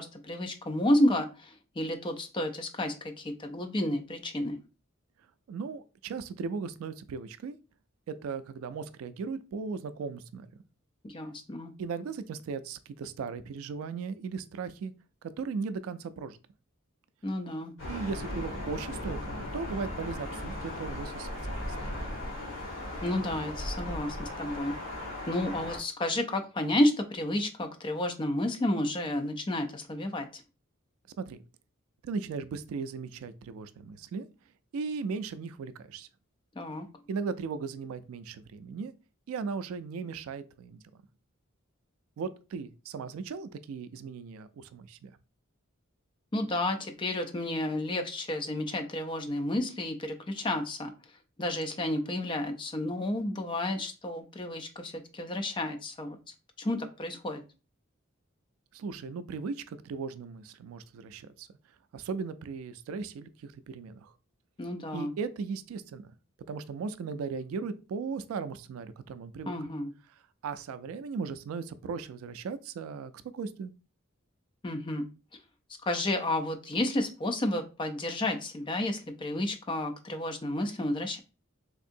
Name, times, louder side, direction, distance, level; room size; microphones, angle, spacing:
voice 1, 0.0-4.6 11.0-11.7 17.2-17.7 23.0-24.8 25.3-30.4 36.6-36.9 46.3-50.9 51.4-56.2 56.6-57.4 64.6-65.1 69.5-69.9 74.6-75.1 75.8-81.2, left 1 dB, 25° left, 0.4 m, -31 dB
voice 2, 5.5-7.6 8.1-10.6 11.8-14.9 15.2-16.4 17.9-22.0 31.2-31.4 32.0-34.3 34.7-36.1 37.1-38.9 39.3-40.8 42.2-45.1 58.7-61.5 61.9-64.1 64.9-66.1 66.5-69.5 70.1-73.7, right 5 dB, 85° right, 0.3 m, -37 dB
Thunder, 17.8-25.8, left 1 dB, 65° left, 1.5 m, -37 dB
3.5 x 2.6 x 2.5 m
head